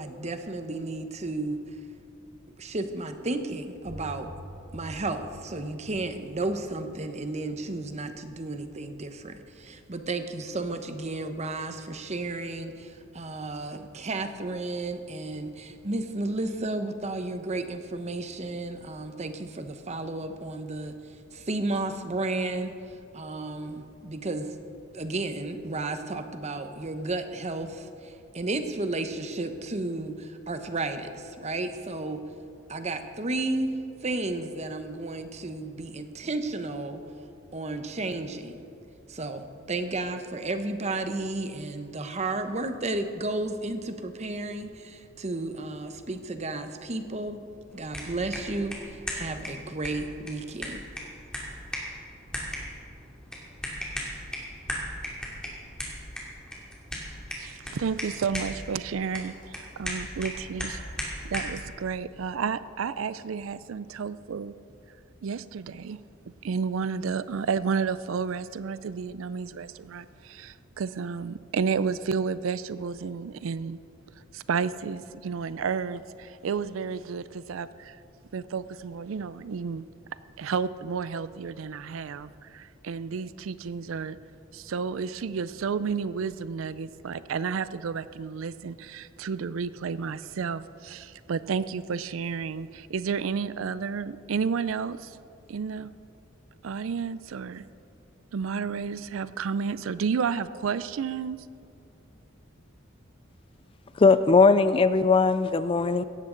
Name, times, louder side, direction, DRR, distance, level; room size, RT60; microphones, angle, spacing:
voice 1, 0.0-1.6 2.6-4.3 4.7-20.9 21.3-24.5 24.9-32.2 32.7-33.7 34.0-37.0 37.5-38.6 39.1-47.4 47.7-50.8, right 2 dB, 35° right, 8 dB, 0.9 m, -33 dB
sound 1, 3.8-9.3, equal, 50° right, 3.9 m, -47 dB
sound 2, 47.7-61.6, equal, 5° left, 2.6 m, -37 dB
voice 2, 57.4-60.8 61.2-64.5 65.2-66.0 66.3-73.8 74.3-78.0 78.3-79.8 80.4-84.2 84.5-95.2 95.5-95.9 96.6-97.6 98.3-101.4, right 6 dB, 80° right, 15 dB, 0.4 m, -31 dB
voice 3, 104.0-106.0, left 4 dB, 25° left, 14 dB, 0.4 m, -19 dB
17.0 x 14.5 x 3.9 m, 2.5 s
head